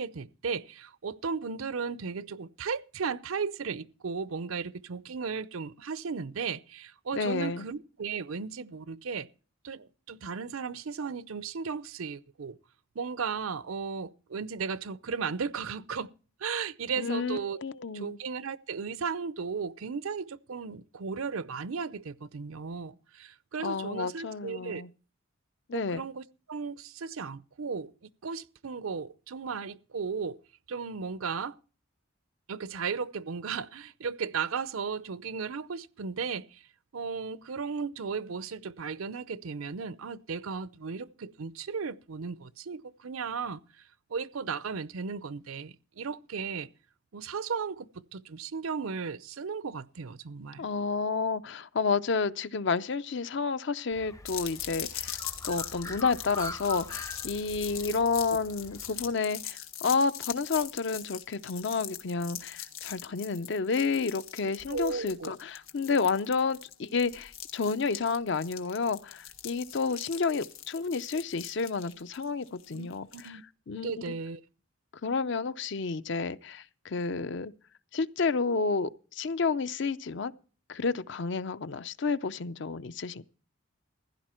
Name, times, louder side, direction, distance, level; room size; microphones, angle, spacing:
voice 1, 0.0-9.3 9.6-12.6 13.0-16.1 16.4-17.6 17.9-24.8 25.7-27.9 28.2-30.4 30.7-31.5 32.5-36.6 36.9-43.6 44.1-46.7 47.1-50.7 64.7-65.3 72.7-72.9 73.1-73.4 73.7-74.4, right 5 dB, 85° right, 0.6 m, -35 dB
voice 2, 7.2-7.7 17.0-18.2 23.6-24.9 25.7-26.0 50.6-55.2 55.4-73.3 73.7-73.9 75.0-77.5 77.9-80.3 80.7-83.2, left 4 dB, 60° left, 0.6 m, -30 dB
Bird, 53.9-59.1, left 2 dB, 15° left, 0.6 m, -44 dB
sound 1, 54.3-73.3, left 11 dB, 80° left, 1.6 m, -41 dB
15.5 x 11.0 x 4.4 m
head